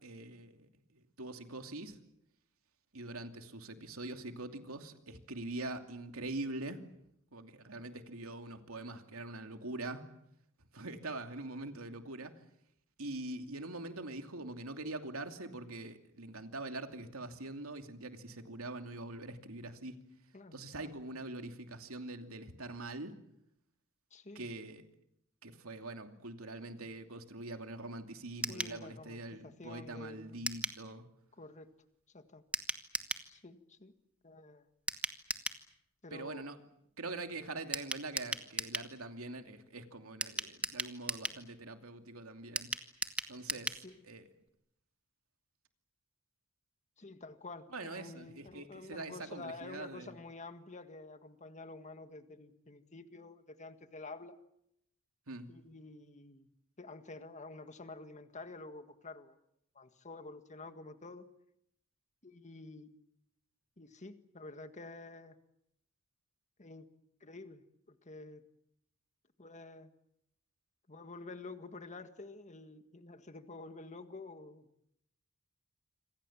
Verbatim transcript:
eh, tuvo psicosis y durante sus episodios psicóticos escribía increíble, como que realmente escribió unos poemas que eran una locura, porque estaba en un momento de locura. Y, y en un momento me dijo como que no quería curarse porque le encantaba el arte que estaba haciendo y sentía que si se curaba no iba a volver a escribir así. Claro. Entonces hay como una glorificación del, del estar mal, sí. que, que fue, bueno, culturalmente construida con el romanticismo, sí, y con esta idea del poeta de... maldito. Correcto, exacto. Sí, sí. Eh, pero... pero bueno, no, creo que no hay que dejar de tener en cuenta que, que el arte también es, es como... de algún modo bastante terapéutico también. Entonces... Sí, eh... sí tal cual. Bueno, eso, es, es, es, es esa, esa complejidad. Es una cosa de... muy amplia que acompaña a los humanos desde el principio, desde antes del habla. Mm. Y antes era una cosa más rudimentaria, luego, pues claro, avanzó, evolucionó como todo. Y, y sí, la verdad que es increíble, porque puedes... Te puedes volver loco por el arte, el, el arte te puede volver loco, o,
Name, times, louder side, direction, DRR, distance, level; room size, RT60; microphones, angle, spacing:
voice 1, 0.0-2.0 2.9-6.8 7.3-10.0 10.7-12.3 13.0-20.0 20.5-23.1 24.3-24.8 25.4-31.1 36.1-36.6 37.0-42.7 43.3-44.2 47.7-50.1 55.3-55.5, right 2 dB, 85° right, 6 dB, 2.7 m, -44 dB
voice 2, 24.1-24.5 28.5-30.5 31.3-31.7 32.1-32.4 33.3-33.9 34.2-34.6 36.0-36.5 43.8-44.0 47.0-54.3 55.5-56.5 56.8-59.4 59.7-61.3 62.2-62.9 63.8-65.4 66.6-66.9 67.2-68.4 69.4-69.9 70.9-74.7, left 3 dB, 35° left, 9 dB, 1.7 m, -49 dB
sound 1, 28.4-28.8 30.5-30.8 32.5-33.3 34.9-35.6 37.7-38.9 40.2-41.4 42.6-43.8 44.1-44.2 44.5-44.6, right 2 dB, 5° right, 1.5 m, -37 dB
27.0 x 26.0 x 7.4 m, 0.78 s
head